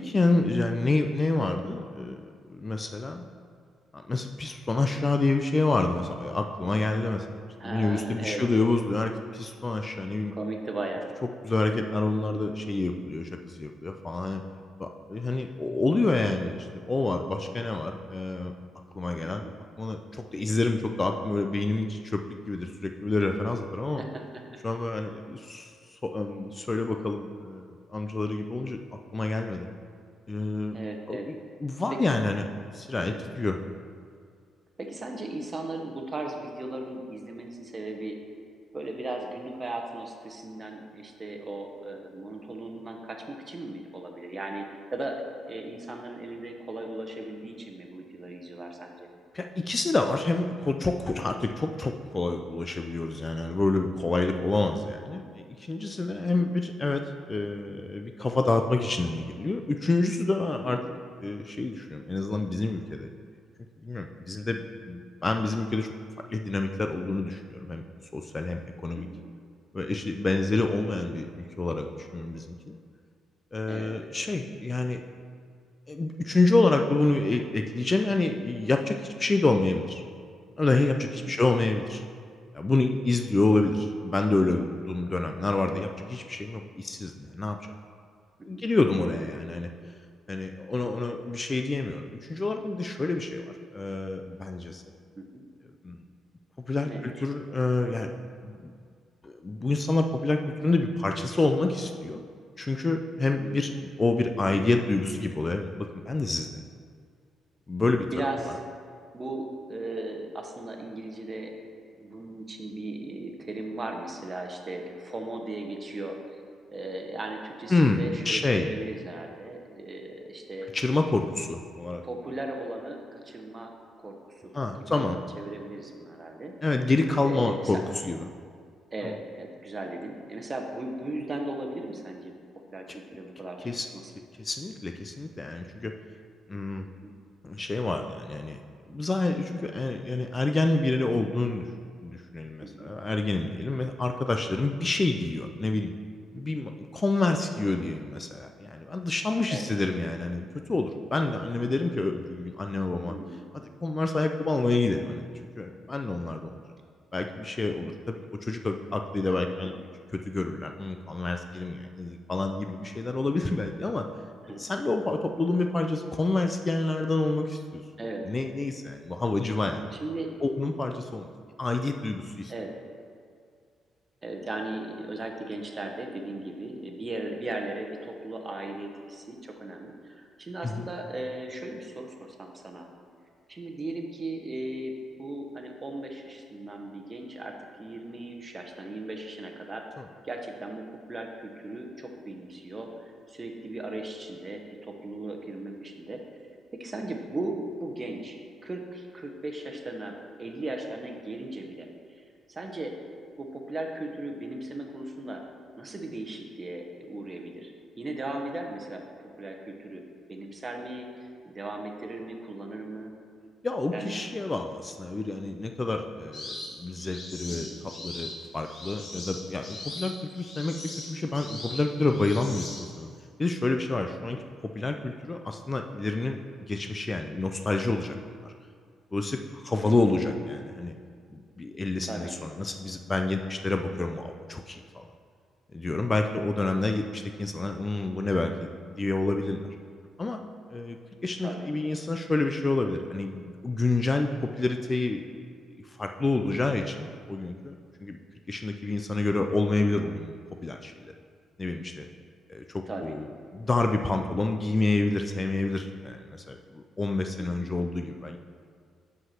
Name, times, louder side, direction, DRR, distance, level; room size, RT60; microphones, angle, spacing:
voice 1, 0.0-3.3 3.9-7.3 7.6-10.3 11.4-14.4 14.8-18.5 18.9-19.5 19.8-24.0 24.6-29.7 30.3-30.8 31.1-33.6 49.3-60.8 61.2-63.1 63.8-65.9 66.3-67.8 68.1-69.1 69.7-72.8 73.5-75.0 75.9-80.0 80.6-82.0 82.5-87.6 88.4-89.7 90.3-94.8 95.8-96.0 96.7-98.1 98.4-98.7 99.2-102.2 102.6-106.6 107.7-108.1 108.4-108.5 117.7-118.7 120.7-122.0 124.5-125.2 126.6-128.2 129.0-129.2 132.9-133.0 133.6-133.9 134.4-135.9 136.5-136.9 137.4-138.6 138.9-141.7 142.0-145.9 146.3-153.1 153.5-155.3 155.6-156.6 157.1-159.7 160.1-164.1 164.5-167.8 168.3-169.9 170.4-171.3 171.6-172.5 180.6-180.8 190.0-190.1 213.6-223.1 223.4-224.4 224.7-228.2 228.4-228.5 229.1-230.9 231.3-235.1 235.7-239.7 240.2-240.4 240.7-245.5 245.9-247.7 248.0-248.2 248.5-250.3 250.6-251.1 251.6-252.1 252.5-258.4, left 2 dB, 25° left, 5 dB, 0.4 m, -28 dB
voice 2, 7.6-8.4 10.3-11.1 19.2-19.5 23.9-24.6 30.7-31.3 31.9-32.0 33.0-33.2 34.8-38.2 38.7-44.7 44.9-45.2 45.5-49.1 55.1-55.2 56.3-56.5 60.6-61.0 68.9-69.2 73.7-73.9 81.2-81.4 85.4-85.5 88.4-88.6 95.2-95.4 96.9-97.2 103.4-103.8 108.1-108.6 109.1-111.6 112.0-116.2 116.7-120.7 122.0-123.7 124.0-124.5 124.9-125.1 125.3-126.5 127.3-127.8 128.9-132.4 132.7-134.1 136.8-137.1 142.6-142.9 146.3-146.4 149.5-149.7 153.1-153.5 159.6-159.7 164.5-164.6 168.0-168.2 170.0-170.3 172.5-172.7 174.2-182.9 183.5-184.9 185.2-189.8 190.2-190.8 191.1-196.2 196.7-198.4 198.6-202.9 203.4-205.4 205.8-207.7 208.0-210.0 210.3-213.1 213.9-214.2 217.5-217.8 224.3-224.4 229.8-230.4 232.1-232.3 241.4-241.7 252.9-253.2 257.4-257.7, right 2 dB, 30° right, 3 dB, 1.0 m, -37 dB
sound 1, 216.3-223.2, left 2 dB, 55° left, 1.5 m, -41 dB
5.8 x 5.4 x 5.8 m, 2.2 s
cardioid pair, 90°, 0 cm